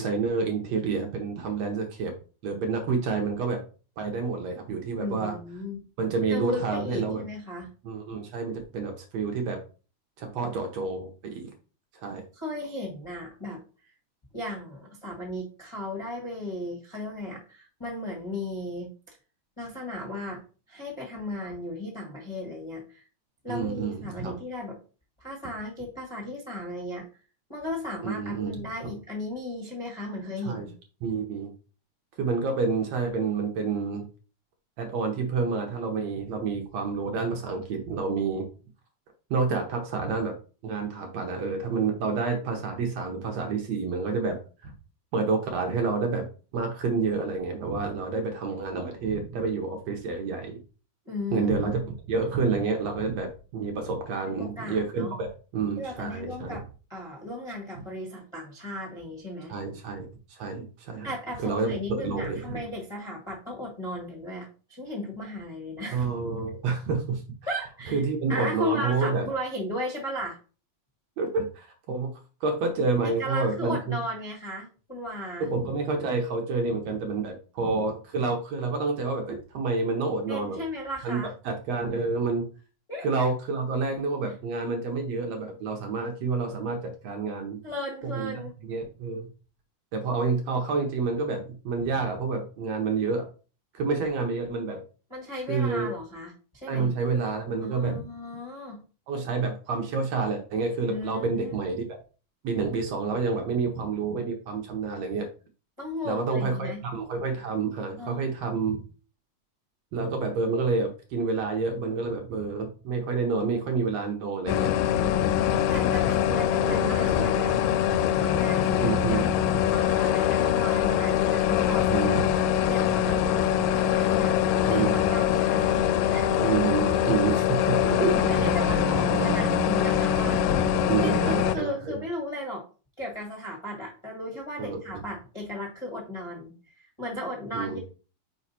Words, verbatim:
ไซเนอร์อินทีเรียเป็นทำแลนด์สเคปหรือเป็นนักวิจัยมันก็แบบไปได้หมดเลยครับอยู่ที่แบอืบว่ามมันจะมีทางรู้ลึกไปทางให้อีกเราแบบใช่ไหมคะอืมอืมใช่มันจะเป็นแบบสกิลที่แบบเฉพาะเจาะจงไปอีกใช่เคยเห็นน่ะแบบอย่างสถาปนิกเขาได้ไปเขาเรียกว่าไงอ่ะมันเหมือนมีลักษณะว่าให้ไปทำงานอยู่ที่ต่างประเทศอะไรเงี้ยแล้วมีอืมอืมสถาปนิครับกที่ได้แบบภาษาอังกฤษภาษาที่สามอะไรเงี้ยมันก็สาอืมารถอัพอืมครับ เงินได้อีกอันนี้มีใช่ไหมคะเหมือนเคยใช่เห็นมีมีคือมันก็เป็นใช่เป็นมันเป็นแอดออนที่เพิ่มมาถ้าเรามีเรามีความรู้ด้านภาษาอังกฤษเรามีนอกจากทักษะด้านแบบงานถาปัตย์อะเออถ้ามันเราได้ภาษาที่สามหรือภาษาที่สี่มันก็จะแบบเปิดโอกาสให้เราได้แบบมากขึ้นเยอะอะไรเงี้ยแบบว่าเราได้ไปทำงานต่างประเทศได้ไปอยู่ออฟฟิศใหญ่อืๆเงินเดือนเราจะมเยอะขึ้นอะไรเงี้ยเราก็จะแบบมีประสบการณ์โอกาเยอะขึ้นสเนาะเพราะแบบอืมที่เราใช่จะได้ร่วมใช่กับเอ่อร่วมงานกับบริษัทต่างชาติอะไรอย่างนี้ใช่ไหม ใช่ใช่ใช่ใช่ครับแอบแอบคือเราก็จะสงสัยนิดเปิดโลกนึงอ่ะทำไมไปอีก เด็กสถาปัตย์ต้องอดนอนกันด้วยอ่ะฉันเห็นทุกมหาลัยเลยนะ เออคือที่มันอ่ะอ่ะอดนอนเพคุณวาค่ะราะว่าแบบคุณวาเห็นด้วยใช่ปะล่ะผมก็ก็เจอมาเอกเพราะลักษณ์คืออดแบบมันนอนไงคะคุณวาคือผมก็ไม่เข้าใจเขาเจอเนี่ยเหมือนกันแต่มันแบบพอคือเราคือเราก็ตั้งใจว่าแบบเอ้ยทำไมมันต้องอดนอนแบบเป็นใช่ไหมล่ะคะมันแบบจัดการเออมันคือเราคือเราตอนแรกนึกว่าแบบงานมันจะไม่เยอะเราแบบเราสามารถคิดว่าเราสามารถจัดการงานเพลินเพลินพวกนี้ได้อย่างเงี้ยเออ แต่พอเอาเอาเข้าจริงๆมันก็แบบมันยากอะเพราะแบบงานมันเยอะคือไม่ใช่งานมันเยอะมันแบบมันใช้เวคือลาเหรอคะใช่ไหมใช่มันใช้เวลามันอ๋อก็แบบต้องใช้แบบความเชี่ยวชาญอะไรอย่างเงี้ยคืออืเราเป็นเด็กใหม่ที่มแบบปีหนึ่งปีสองเราก็ยังแบบไม่มีความรู้ไม่มีความชำนาญอะไรเงี้ยต้องงมเราก็ต้องค่อะไรอย่างนี้ไหมอยๆทำค่อยๆทำหาเอค่อยๆทอำแล้วก็แบบเออมันก็เลยแบบกินเวลาเยอะมันก็เลยแบบเออไม่ค่อยได้นอนไม่ค่อยมีเวลานอนอะไรเงี้ยแต่แต่เป็นแต่เป็นเป็นความรู้สึกของคุณวานะตอนแรกที่อืมอืมตอนมหาลัยนะคุณวาเป็นสายวิทย์ใช่ไหมพออืมสอบเรียนตอนนั้นไม่ค่อยนอนอืตื่นมากๆตีห้าตีหกอืมอืมไม่ได้จะมาขอขนาดนี้นะคะว่าอืมนี่คือคือคือไม่รู้เลยหรอกเกี่ยวกับสถาปัตย์อะแต่รู้แค่ว่าเด็กสถาปัตย์เอกลักษณ์คืออดนอนเหมือนจะอดนอนอืม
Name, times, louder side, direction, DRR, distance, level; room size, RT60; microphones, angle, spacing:
voice 1, 0.0-2.1 2.4-3.6 4.0-5.3 6.0-7.2 7.8-9.6 10.2-11.5 11.9-12.2 23.5-24.4 28.0-28.5 28.8-28.9 30.4-30.7 31.0-31.5 32.2-34.1 34.8-38.5 39.3-40.4 40.6-44.7 45.1-46.3 46.5-50.6 51.3-51.8 52.1-55.3 55.5-56.6 59.5-61.1 61.4-62.6 65.9-67.2 67.9-69.3 71.2-74.0 75.4-80.6 81.0-82.4 83.0-87.6 88.0-88.3 88.6-89.3 89.9-93.3 93.7-94.8 95.5-95.9 96.7-98.0 99.1-102.0 102.4-105.3 106.1-108.8 109.9-114.7 115.0-115.1 116.3-117.5 118.8-119.3 121.9-122.2 124.7-125.0 126.4-128.5 129.1-129.4 130.9-132.0 134.6-135.0 137.5-137.8, right 4 dB, 65° right, 3 dB, 1.7 m, -29 dB
voice 2, 5.0-5.8 6.3-7.7 12.3-13.9 14.3-18.9 19.6-20.4 20.7-23.0 23.4-24.8 25.2-27.0 27.5-30.7 51.0-51.8 54.3-55.2 55.8-56.6 56.9-59.5 61.0-66.0 67.5-68.0 68.3-70.4 73.0-75.5 80.3-81.3 82.9-83.3 87.6-88.5 95.1-96.9 97.6-98.8 100.9-101.5 105.8-106.8 108.0-108.2 110.0-110.1 115.7-117.6 118.1-119.2 119.7-122.3 122.6-123.4 123.7-126.3 127.8-128.0 128.3-132.6 133.0-136.5 136.8-137.8, left 1 dB, 40° left, -4 dB, 0.4 m, -35 dB
sound 1, 114.5-131.6, left 10 dB, 80° left, 1.9 m, -23 dB
5.0 x 4.8 x 4.1 m, 0.36 s
omnidirectional pair, 3.7 m